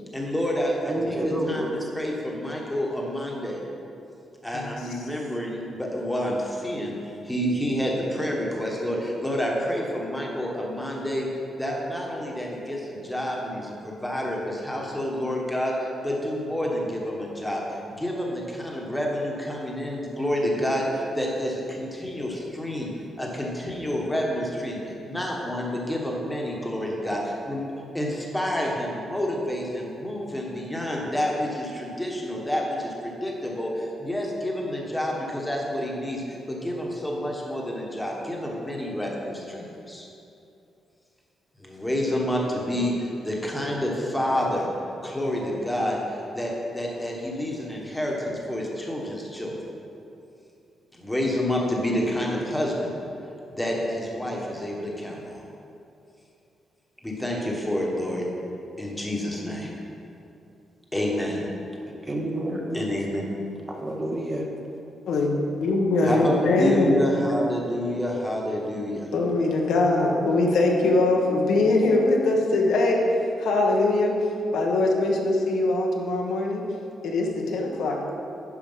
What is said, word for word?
And Lord, I, I take the time to pray for Michael Amande. I, I'm remembering, but while I'm seeing, he, he had the prayer request, Lord. Lord, I pray for Michael Amande, that not only that he gets a job and he's a provider of his household, Lord God, but do more than give him a job. Give him the kind of revenue coming in, glory to God, that there's a continual stream, a continual revenue stream. Not one, but give him many, glory to God. Inspire him, motivate him, move him beyond that which is traditional, that which is predictable. Yes, give him the job because that's what he needs, but give him so much more than a job. Give him many revenue streams. Raise him up to be the kind of father, glory to God, that, that, that he leaves an inheritance for his children's children. Raise him up to be the kind of husband that his wife is able to count on. We thank you for it, Lord, in Jesus' name. Amen. Amen. And amen. Hallelujah. Hallelujah. Hallelujah. Hallelujah. Hallelujah. Glory to God. We thank you all for being here with us today. Hallelujah. By the Lord's grace, we'll see you all tomorrow morning. It is the ten o'clock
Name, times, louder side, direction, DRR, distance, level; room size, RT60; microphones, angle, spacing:
voice 1, 0.1-1.6 1.9-3.6 4.4-11.3 11.6-22.9 23.2-40.0 41.6-44.7 45.0-49.6 50.9-52.9 53.5-55.4 57.0-58.3 58.8-59.7 60.9-61.4 62.7-63.2 66.0-69.1, equal, 5° left, -2 dB, 1.4 m, -28 dB
voice 2, 0.9-1.9 62.0-62.8 63.7-64.5, right 1 dB, 20° right, 0 dB, 1.0 m, -28 dB
voice 3, 65.1-67.0 69.1-74.2 74.5-76.7 77.0-78.1, left 2 dB, 80° left, 0 dB, 1.3 m, -22 dB
10.5 x 5.0 x 5.6 m, 2.7 s
wide cardioid pair, 150°, 0 cm